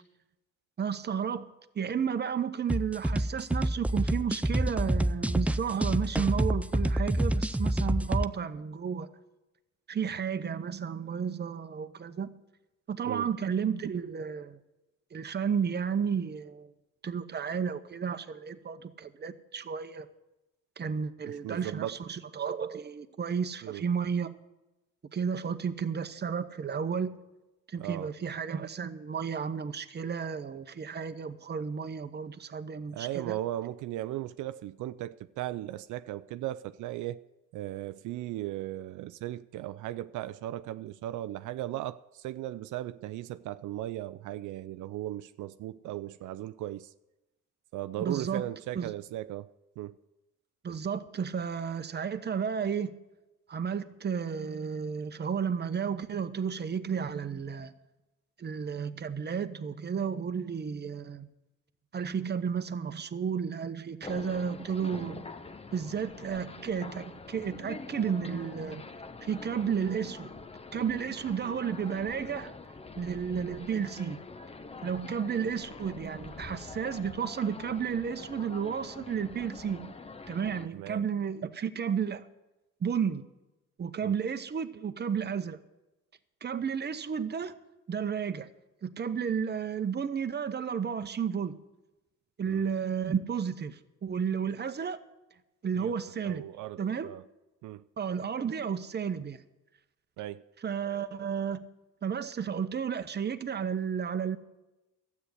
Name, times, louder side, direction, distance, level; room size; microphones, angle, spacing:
voice 1, 0.8-9.1 9.9-12.3 12.9-14.6 15.1-16.7 17.0-20.1 20.8-24.3 25.1-27.1 27.7-33.4 48.0-48.4 48.7-48.9 50.6-53.0 53.5-57.7 58.4-61.3 61.9-65.2 65.7-68.9 69.2-70.3 70.7-72.5 73.0-74.2 74.8-79.9 80.3-82.2 82.8-83.2 83.8-85.6 86.4-87.5 87.9-88.5 88.8-91.6 92.4-95.0 95.6-96.4 96.8-97.2 98.0-99.4 100.6-101.6 102.0-104.4, right 7 dB, 35° right, 0.9 m, -32 dB
sound 1, 2.7-8.2, right 1 dB, 5° right, 0.4 m, -28 dB
voice 2, 21.3-22.0 23.6-23.8 27.8-28.1 32.9-37.2 37.5-46.9 47.7-49.5 49.8-49.9 80.7-81.0 84.0-84.2 92.4-92.7 95.8-95.9 96.2-96.8 97.0-97.2 97.6-97.8 100.2-100.4, right 14 dB, 80° right, 0.5 m, -37 dB
sound 2, 64.0-80.7, left 3 dB, 20° left, 0.8 m, -45 dB
12.5 x 8.4 x 8.0 m
cardioid pair, 90°, 30 cm